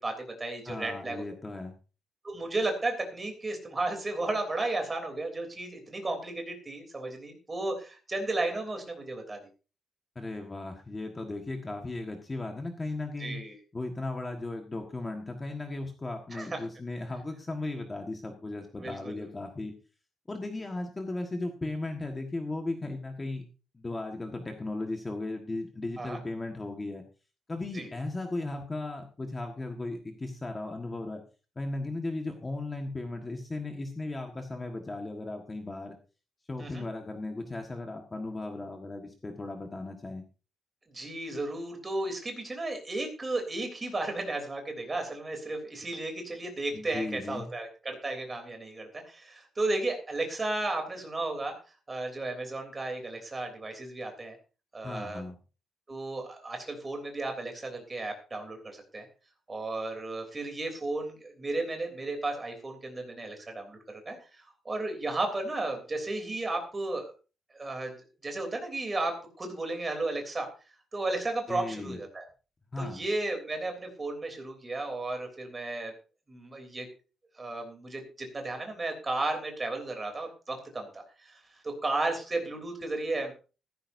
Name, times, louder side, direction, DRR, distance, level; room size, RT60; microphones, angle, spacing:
voice 1, 0.0-1.3 2.2-9.4 13.2-13.6 16.3-16.6 18.8-19.3 26.0-26.2 27.7-27.9 36.6-36.8 40.9-51.5 51.9-54.4 54.7-55.2 55.9-59.0 59.5-67.1 67.5-67.9 68.2-70.5 70.9-72.2 72.8-75.9 76.3-76.9 77.4-83.3, right 2 dB, 20° right, 4 dB, 3.2 m, -34 dB
voice 2, 0.6-1.7 10.1-13.4 13.7-19.7 20.3-23.4 23.7-27.0 27.5-31.2 31.5-35.9 36.5-40.2 46.7-47.5 54.8-55.3 71.5-72.0 72.7-73.0, left 2 dB, 15° left, 3 dB, 1.5 m, -36 dB
15.5 x 14.0 x 2.7 m, 0.34 s
cardioid pair, 175°, 0 cm